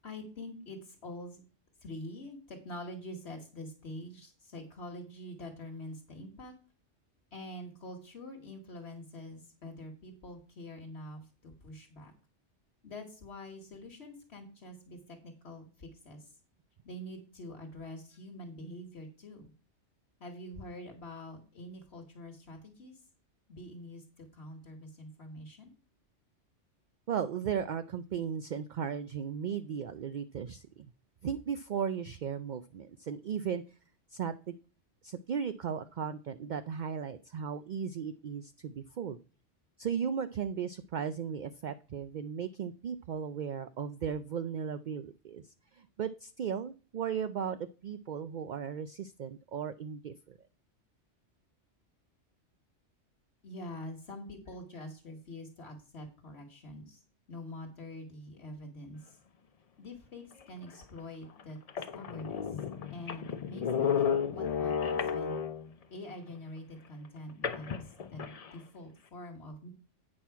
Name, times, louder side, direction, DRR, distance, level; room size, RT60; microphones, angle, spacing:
voice 1, 0.0-1.4 1.8-6.5 7.3-12.1 12.8-16.3 16.8-19.5 20.2-23.0 23.5-25.7 53.4-57.0 57.3-59.2 59.8-62.6 62.9-65.4 65.9-69.7, left 1 dB, 60° left, 2 dB, 1.7 m, -45 dB
voice 2, 27.1-30.9 31.2-33.6 34.1-34.6 35.0-39.2 39.8-45.5 45.7-50.4, right 7 dB, 60° right, 12 dB, 0.5 m, -36 dB
sound 1, 60.7-60.8 61.4-61.5 61.7-65.8 67.4-68.5, left 7 dB, 45° left, 0.5 m, -32 dB
8.7 x 5.8 x 4.6 m, 0.36 s
omnidirectional pair, 1.2 m